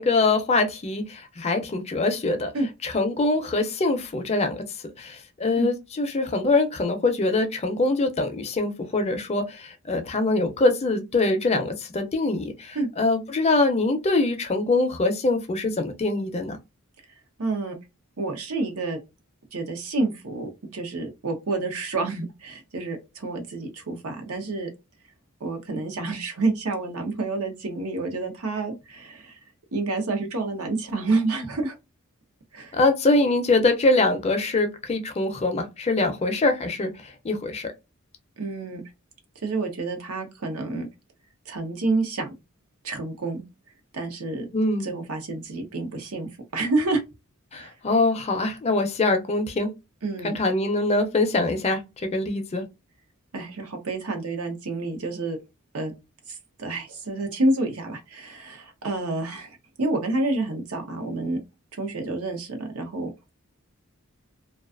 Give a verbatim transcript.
一个话题还挺哲学的，嗯成功和幸福这两个词。呃，嗯就是很多人可能会觉得成功就等于幸福，或者说，呃，他们有各自对这两个词的定义。嗯呃，不知道您对于成功和幸福是怎么定义的呢？嗯，我是一个觉得幸福就是我过得爽，就是从我自己出发。但是我可能想说一下我男朋友的经历，我觉得他应该算是撞了南墙了吧。啊，所以您觉得这两个是可以重合吗？是两回事儿还是一回事儿？嗯，就是我觉得他可能曾经想成功，但是最嗯。后发现自己并不幸福吧。哦，好啊，那我洗耳恭听，看嗯。看您能不能分享一下这个例子。哎，是好悲惨的一段经历，就是呃，哎，是是倾诉一下吧。呃，因为我跟他认识很早啊，我们中学就认识了，然后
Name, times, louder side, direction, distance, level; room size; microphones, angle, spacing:
voice 1, 0.0-2.5 2.8-4.6 5.0-16.6 32.7-36.9 37.2-37.7 44.5-44.9 47.5-49.7 50.2-51.8 52.1-52.6, left 2 dB, 30° left, 0.4 m, -23 dB
voice 2, 17.4-17.8 18.2-19.0 19.5-24.7 25.4-29.4 29.7-31.7 32.5-32.8 38.4-38.8 39.4-40.9 41.5-42.3 42.8-43.4 43.9-44.5 44.8-47.0 47.5-47.7 50.0-50.3 53.3-55.4 55.7-55.9 56.3-61.4 61.8-63.3, right 2 dB, 90° right, 0.8 m, -28 dB
2.4 x 2.3 x 2.3 m
head